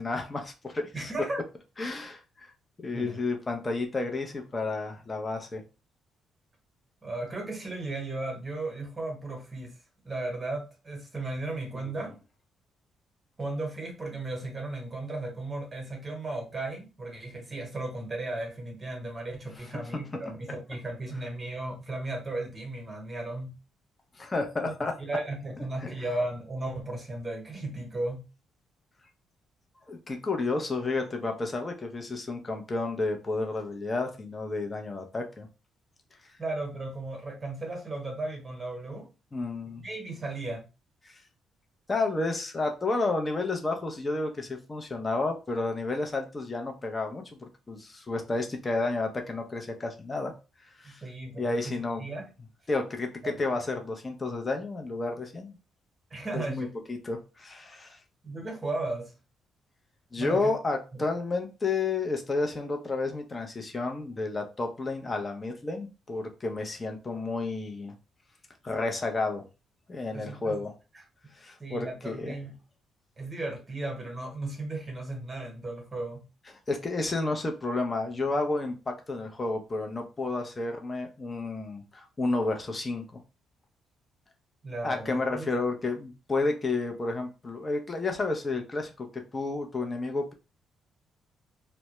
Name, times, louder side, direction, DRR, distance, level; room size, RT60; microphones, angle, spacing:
voice 1, 0.0-1.1 1.8-2.5 2.8-5.6 11.7-11.9 19.7-19.8 24.2-24.9 29.9-35.5 39.3-39.9 41.0-41.2 41.9-50.3 50.8-51.0 51.4-52.0 52.7-55.5 56.3-58.0 60.1-67.9 68.6-69.4 69.9-70.7 71.4-72.3 76.5-83.0 84.8-90.3, left 3 dB, 25° left, 4 dB, 0.5 m, -31 dB
voice 2, 0.9-1.4 2.9-3.2 7.0-9.7 10.0-12.1 13.4-23.5 24.6-24.7 25.0-28.3 36.4-39.1 39.8-40.7 50.8-52.3 53.2-53.3 56.1-56.7 58.2-59.1 60.2-60.5 60.9-61.0 70.1-70.6 71.6-72.5 73.2-76.2 84.6-85.5, right 2 dB, 25° right, 1 dB, 0.9 m, -35 dB
2.1 x 2.1 x 2.9 m, 0.30 s
cardioid pair, 90°, 0 cm